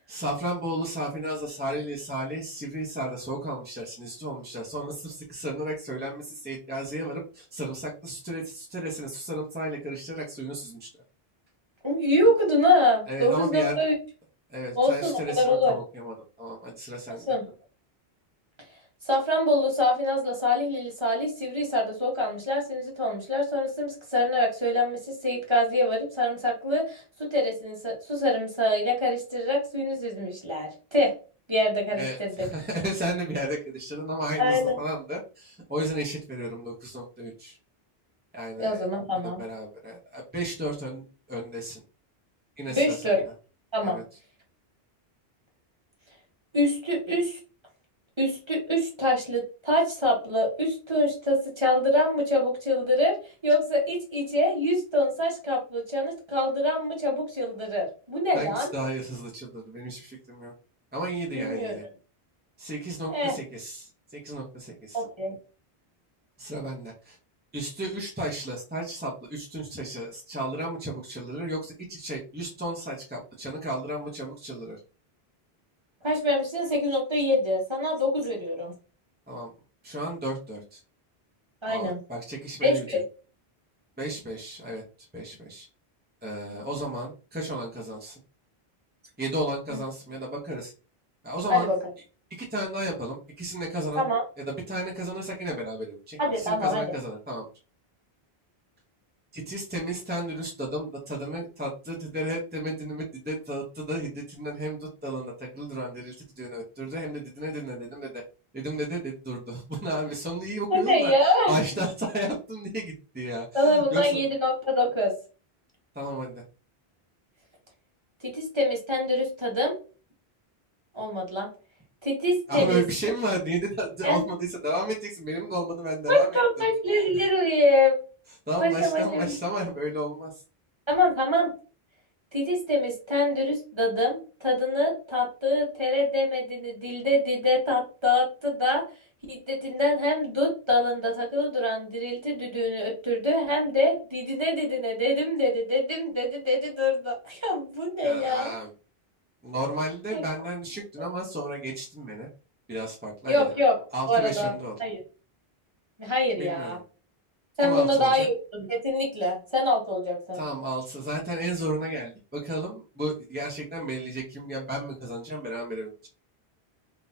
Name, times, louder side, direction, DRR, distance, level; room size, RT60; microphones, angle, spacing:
voice 1, 0.1-10.9 13.1-13.8 14.5-17.3 31.9-37.6 38.3-38.8 39.2-41.8 42.6-43.2 43.8-44.0 58.3-60.5 60.9-61.8 62.6-65.0 66.4-67.2 67.5-74.8 79.3-79.5 79.8-80.8 81.7-83.0 84.0-84.8 85.1-85.7 86.2-88.2 89.2-90.7 91.2-91.7 92.4-94.1 94.4-97.5 99.3-108.2 108.5-111.1 111.5-114.2 115.9-116.4 122.5-126.7 127.1-127.3 128.5-130.4 148.0-148.7 149.4-152.3 152.7-153.5 153.9-154.7 156.4-156.8 157.6-158.3 160.3-166.1, right 1 dB, 10° right, -3 dB, 0.7 m, -33 dB
voice 2, 11.8-13.9 14.8-15.7 17.3-17.4 19.0-31.1 31.5-32.3 34.4-34.7 38.6-39.4 42.7-43.2 43.7-44.0 46.5-47.4 48.2-53.2 53.4-58.7 61.3-61.7 63.1-63.4 64.9-65.3 76.0-78.7 81.6-82.0 82.6-83.0 89.7-89.8 91.5-91.8 94.0-94.2 96.2-96.8 110.7-111.5 113.5-115.1 118.2-119.8 120.9-121.5 122.0-122.8 124.0-124.2 126.1-128.0 128.6-129.3 130.9-131.5 132.3-138.8 139.3-148.5 150.1-150.2 153.3-153.7 154.1-154.5 154.8-155.0 156.0-156.8 157.6-160.4, left 1 dB, 30° right, -1 dB, 1.1 m, -25 dB
3.6 x 2.8 x 2.6 m, 0.35 s
omnidirectional pair, 1.1 m